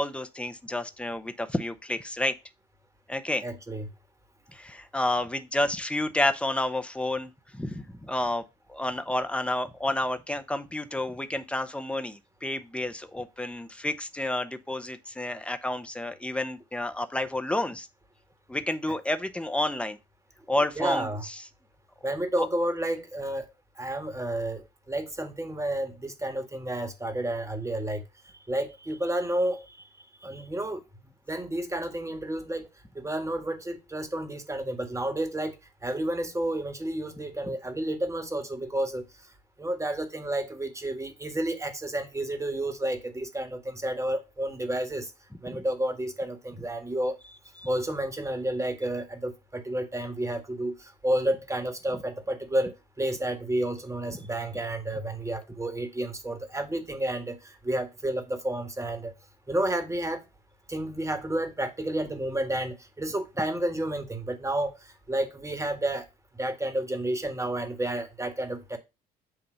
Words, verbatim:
all those things just uh, with a few clicks, right? Okay. Actually, Uh, with just few taps on our phone, uh, on or on our on our ca- computer, we can transfer money, pay bills, open fixed uh, deposits uh, accounts, uh, even uh, apply for loans. We can do everything online, all from yeah. s- When we talk about like uh, I am uh, like something when this kind of thing I started uh, earlier, like like people are no, um, you know, then these kind of thing introduced, like people are not what to trust on these kind of thing. But nowadays, like everyone is so eventually use the kind of every little ones also, because uh, you know that's the thing like which uh, we easily access and easy to use, like these kind of things at our own devices when we talk about these kind of things. And you also mentioned earlier, like uh, at the particular time we have to do all that kind of stuff at the particular place that we also known as bank, and uh, when we have to go A T Ms for the everything, and we have to fill up the forms, and you know have we had thing we have to do it practically at the moment, and it is so time consuming thing. But now like we have that that kind of generation now, and where that kind of tech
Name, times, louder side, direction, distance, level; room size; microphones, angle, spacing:
voice 1, 0.0-2.3 3.1-3.4 4.5-8.4 8.7-17.9 18.5-20.0 20.5-21.1 22.4-22.5 45.5-45.6 47.6-47.7, left 1 dB, 5° left, 1.0 m, -30 dB
voice 2, 3.4-3.9 18.9-19.0 20.8-21.2 22.0-23.5 23.8-28.0 28.5-29.8 30.2-30.8 31.3-32.7 32.9-35.5 35.8-39.0 39.6-45.1 45.4-47.2 47.6-59.1 59.5-60.2 60.7-66.0 66.3-68.8, right 1 dB, 15° right, 1.7 m, -31 dB
8.1 x 2.7 x 5.6 m
hypercardioid pair, 60°, 20 cm